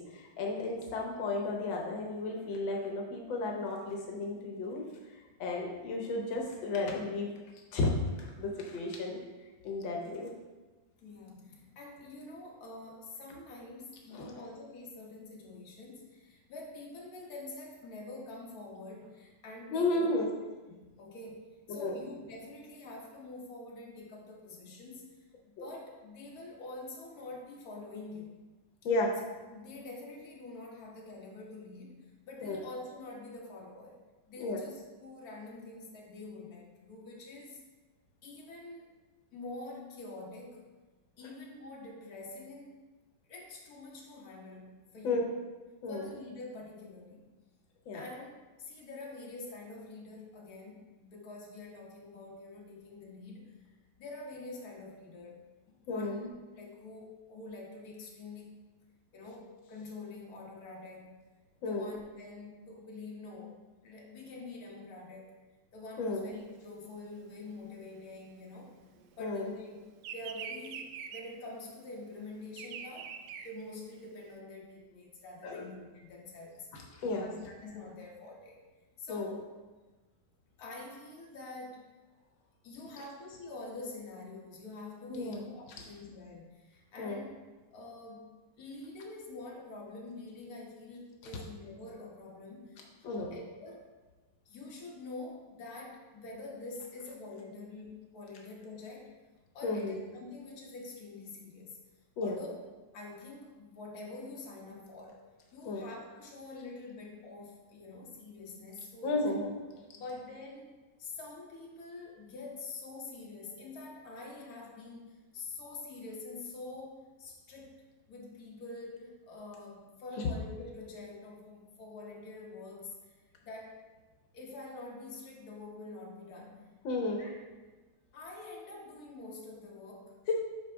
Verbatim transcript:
And in some point or the other, you will feel like, you know, people are not listening to you, and you should just rather leave the situation in that way. Yeah, and you know, uh, sometimes you will also face certain situations where people will themselves never come forward and take up the Mm-hmm. position. Okay, so you Mm-hmm. definitely have to move forward and take up the positions, but they will also not be following you. So Yeah. they definitely do not have the caliber to lead, but they'll Mm. also not be the follower. They'll Yeah. just do random things that they would like to do, which is even more chaotic, even more depressing, and it's too much to handle for you, Mm. for the Mm. leader particularly. Yeah. And see, there are various kind of leader again, because we are talking about, you know, taking the lead. There are various kind of leader. One Mm. like who who like to be extremely, you know, controlling, autocratic. The one Mm. when who believe no, le- we can be democratic. The one who's very Mm. cheerful, very motivating, you know, but then Mm. they they are very, when it comes to the implementation part, they mostly depend on their teammates rather than doing it themselves, because Yeah. that is not their forte. So Mm. I feel that you have to see all the scenarios, you have to weigh the Yeah. options well. And Mm. uh, leading is not a problem. Leading, I feel, is never a problem. Mm. However, you should know that whether this is a volunteer volunteer project or it is Mm. something which is extremely serious. Yeah. Although I think whatever you sign up for, you Mm. have to show a little bit of, you know, seriousness towards it. Mm. But then some people get so serious. In fact, I have been so serious and so strict with people uh, for a volunteer project or for, for volunteer works, that if I'll not be strict, the work will not be done. Mm. I end up doing most of the work,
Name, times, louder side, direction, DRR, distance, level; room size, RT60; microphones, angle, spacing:
voice 1, 0.0-4.9 5.4-9.2 9.6-10.3 14.1-14.3 19.7-20.3 21.7-22.0 25.6-25.7 28.8-29.1 32.4-32.6 34.4-34.6 45.0-45.2 45.8-46.1 47.9-48.0 55.9-56.2 61.6-61.9 66.0-66.3 69.2-69.5 75.4-75.6 76.7-77.2 79.1-79.4 85.1-85.5 87.0-87.2 93.0-93.3 99.6-100.0 102.2-102.4 105.6-105.9 109.0-109.5 120.2-120.3 126.8-127.2, left 2 dB, 85° left, 1 dB, 1.7 m, -33 dB
voice 2, 11.0-20.2 20.7-25.0 25.4-28.4 29.5-34.0 34.3-37.6 38.2-38.9 39.3-40.7 41.2-42.8 43.3-45.3 45.9-47.3 47.9-53.6 54.0-58.6 59.1-61.2 61.6-63.6 63.8-65.3 65.7-68.8 69.2-69.7 70.0-73.2 73.4-76.7 77.1-78.6 79.0-79.4 80.6-82.0 82.6-87.3 87.7-93.9 94.4-99.1 99.5-101.8 102.2-102.5 102.9-105.2 105.5-109.5 109.9-123.9 124.3-126.7 127.2-127.4 128.1-130.4, left 2 dB, 55° left, -2 dB, 1.7 m, -46 dB
Bird vocalization bird call bird song, 66.4-69.3 69.6-74.3, right 7 dB, 70° right, 1.1 m, -45 dB
8.1 x 5.3 x 3.5 m, 1.3 s
omnidirectional pair, 2.1 m